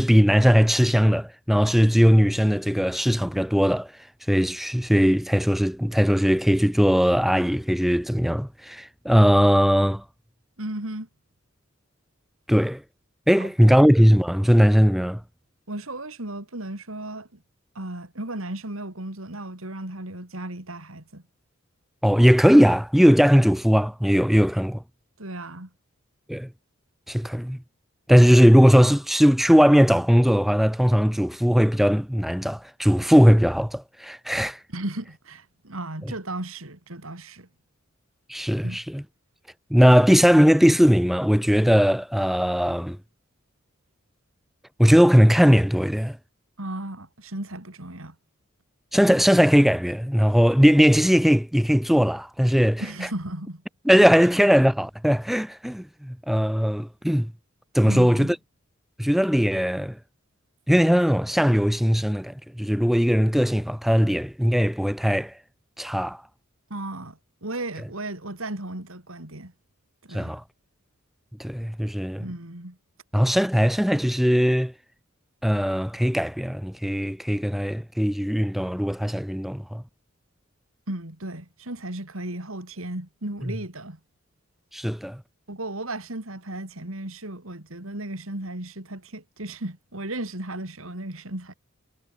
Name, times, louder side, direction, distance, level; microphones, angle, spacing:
voice 1, 0.0-3.9 4.3-10.0 12.5-12.8 13.3-15.2 22.0-24.8 26.3-26.5 27.1-27.6 28.1-34.6 38.3-39.0 39.7-43.0 44.8-46.2 48.9-52.8 53.9-57.3 57.7-58.4 59.0-60.0 60.7-65.3 65.8-66.2 70.1-70.4 71.4-72.2 73.1-74.7 75.4-79.8 84.7-85.2, equal, ahead, 0.5 m, -19 dB
voice 2, 10.6-11.1 13.4-13.7 15.7-17.4 17.8-21.2 25.2-25.7 34.7-37.5 38.6-38.8 46.6-48.2 52.8-53.6 57.9-58.3 66.7-69.5 70.0-70.3 72.2-72.8 80.9-84.0 85.5-91.6, right 1 dB, 75° right, 3.9 m, -35 dB
head